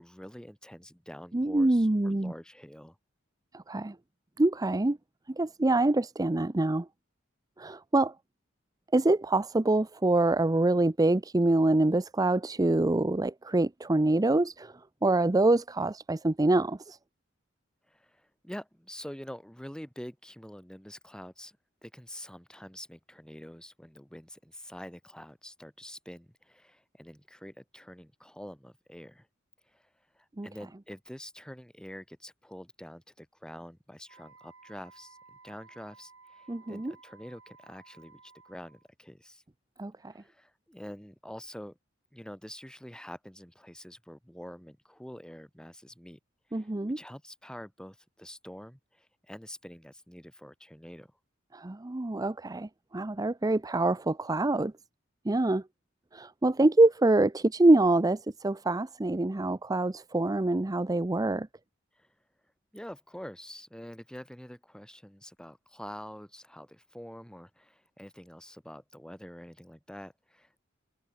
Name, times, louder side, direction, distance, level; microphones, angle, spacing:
voice 1, 0.0-3.0 17.9-21.6 21.8-29.3 29.7-29.8 30.1-39.4 40.0-41.8 42.1-46.2 46.5-51.1 62.0-62.1 62.7-70.6, equal, 5° left, 1.9 m, -46 dB
voice 2, 1.3-2.3 3.5-4.0 4.4-5.0 5.3-6.9 7.6-8.1 8.9-14.7 15.0-17.0 30.4-30.5 36.5-36.9 39.8-40.1 46.5-47.0 51.5-54.7 55.2-55.6 56.1-61.5, right 2 dB, 20° right, 0.6 m, -25 dB
Wind instrument woodwind instrument, 34.1-38.9, right 4 dB, 70° right, 6.7 m, -56 dB
head